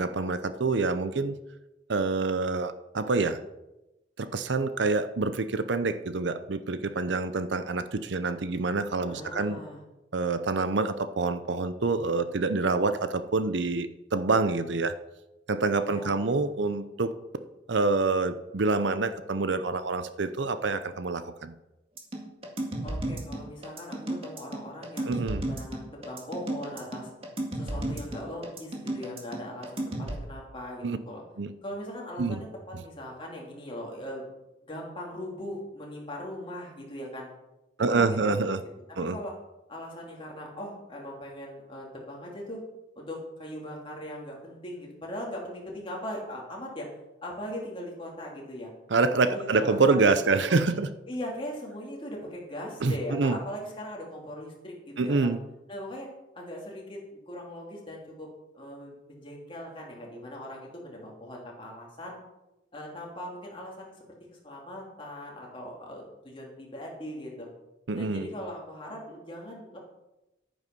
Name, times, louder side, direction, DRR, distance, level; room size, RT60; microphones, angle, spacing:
voice 1, 0.0-1.3 1.9-3.4 4.2-9.6 10.1-15.0 15.5-17.2 17.7-21.5 25.0-25.5 30.8-31.0 31.4-31.5 32.2-32.4 37.8-38.6 39.0-39.2 48.9-50.9 52.8-53.4 55.0-55.4 67.9-68.3, right 3 dB, 65° right, 12 dB, 0.7 m, -26 dB
voice 2, 9.0-9.8 15.8-16.3 22.8-27.1 27.5-31.2 31.6-32.5 32.8-34.3 34.6-37.3 37.9-38.5 38.9-39.3 39.7-42.6 42.9-46.9 47.2-48.7 49.3-50.6 51.1-55.3 55.7-56.1 56.3-58.3 58.5-62.2 62.7-64.0 64.3-67.5 67.9-69.8, equal, 25° left, -2 dB, 3.1 m, -40 dB
sound 1, 22.0-30.2, right 1 dB, 30° right, 1.9 m, -33 dB
11.0 x 9.4 x 5.4 m, 0.97 s
head